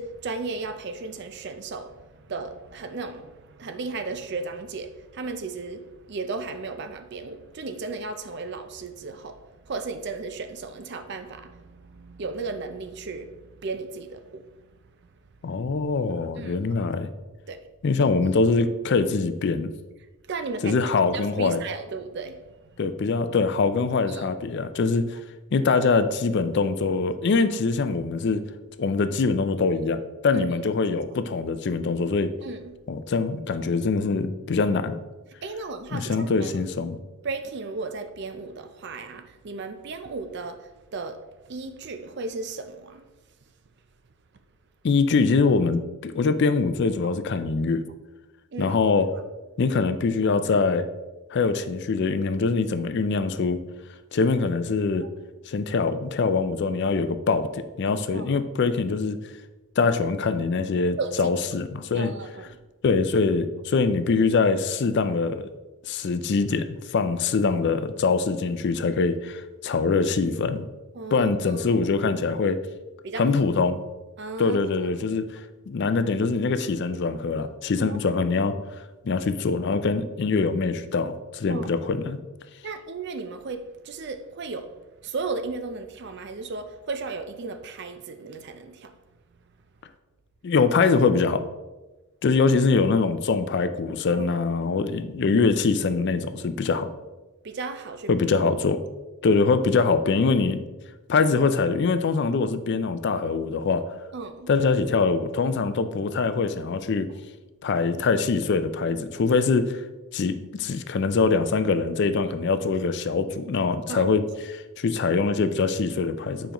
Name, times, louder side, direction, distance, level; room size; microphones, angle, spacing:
voice 1, 0.0-1.9 2.3-9.4 9.7-13.4 13.6-14.4 16.4-16.5 17.5-17.6 20.3-20.8 21.1-22.4 24.1-24.2 30.3-30.4 32.4-32.8 35.4-36.5 37.2-41.2 41.5-43.0 48.5-48.8 58.1-58.3 61.0-61.3 61.9-62.5 71.0-71.8 73.0-73.2 74.2-74.6 77.8-78.0 81.5-81.7 82.6-84.8 85.0-88.9 94.1-94.2 97.4-98.1 104.1-104.5 113.9-114.1, right 3 dB, 50° right, 0.5 m, -35 dB
voice 2, 15.4-17.1 17.8-19.7 20.6-21.6 22.8-25.2 25.5-28.4 28.8-32.3 32.9-35.0 35.9-37.0 44.8-47.8 48.6-49.1 49.6-50.9 51.3-53.6 54.1-55.1 55.5-59.2 59.8-62.1 62.8-65.5 65.8-70.7 71.1-72.6 73.2-73.8 74.4-78.6 79.0-82.2 90.4-91.4 92.2-96.9 98.1-98.8 99.2-100.6 101.1-103.8 104.5-107.1 107.6-109.8 110.1-116.5, left 4 dB, 50° left, 0.4 m, -23 dB
7.1 x 5.0 x 3.0 m
head